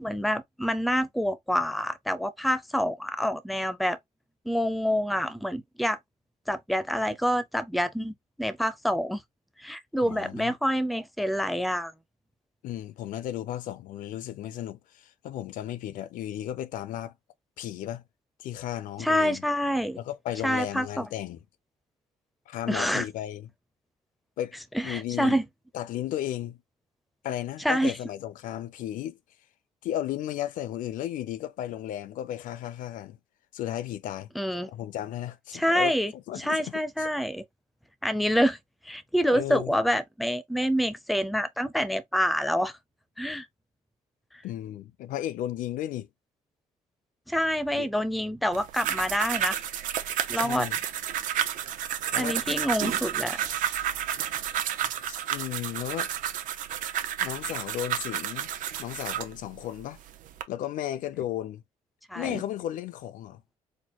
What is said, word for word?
เหมือนแบบมันน่ากลัวกว่า แต่ว่าภาค สอง อะออกแนวแบบงง ๆ อะ เหมือนอยากจับยัดอะไรก็จับยัด อือ ในภาค สอง ดูแบบไม่อ๋อ ค่อยเมกเซนส์หลายอย่าง อืม ผมน่าจะดูภาค สอง ผมเลยรู้สึกไม่สนุก ถ้าผมจำไม่ผิดอะ อยู่ดี ๆ ก็ไปตามล่า ผีเปล่า? ที่ฆ่าน้องใชตัวเอง ่ แล้วก็ไปๆ โใรช่ งแรมภาค สอง งานแต่ง พาหมอผีไป ไป อยู่ดี ใช่ ๆ ตัดลิ้นตัวเอง อะไรนะ ใชตั้งแต่ส่ มัยสงคราม ผีที่เอาลิ้นมายัดใส่คนอื่น แล้วอยู่ดี ๆ ก็ไปโรงแรม ก็ไปฆ่า ๆ ๆ กัน สุดท้ายผีตาย อืม ผมจำได้นะ ใช่ เออ ใช่ ๆ ๆ อันนี้ เลย ที่รู้สึกว่าเออ แบบไม่ ไม่เมกเซนส์อะ ตั้งแต่ในป่าแล้วอะ อืม แต่พระเอกโดนยิงด้วยนี่ ใช่ พระเอกโดนยิง แต่ว่ากลับมาได้นะ รอด อืม แลอั้วนนี้ที่งงสุดแล้ว อืม แล้วก็ น้องสาวโดนสิง น้องสาวคน สอง คนเปล่า? แล้วก็แม่ก็โดน ใชแม่เ่ ขาเป็นคนเล่นของเหรอ?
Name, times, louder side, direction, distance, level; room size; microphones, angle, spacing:
voice 1, 0.0-4.0 4.5-6.0 6.5-8.1 8.4-9.2 9.6-11.9 19.0-20.0 20.4-21.1 22.7-23.1 24.7-25.4 27.6-27.9 34.4-34.7 35.5-36.1 36.4-37.4 38.0-38.6 38.9-42.7 43.2-43.5 47.3-49.6 50.3-50.7 52.1-53.4 62.1-62.4, equal, ahead, 0.5 m, -27 dB
voice 2, 10.0-10.5 12.6-17.1 17.6-18.0 18.4-19.4 20.0-21.4 22.5-23.5 24.4-24.5 24.8-25.4 25.7-26.6 27.2-29.2 29.8-33.2 33.5-34.3 34.7-36.6 37.0-37.1 39.3-39.7 44.4-46.1 47.8-47.9 50.3-50.8 52.1-52.6 55.1-56.1 57.2-58.5 58.8-60.0 60.5-61.6 62.1-63.4, left 12 dB, 70° left, 0.5 m, -34 dB
sound 1, 48.5-59.3 60.0-60.4, right 10 dB, 70° right, 0.7 m, -31 dB
4.3 x 2.2 x 2.9 m
cardioid pair, 110°, 14 cm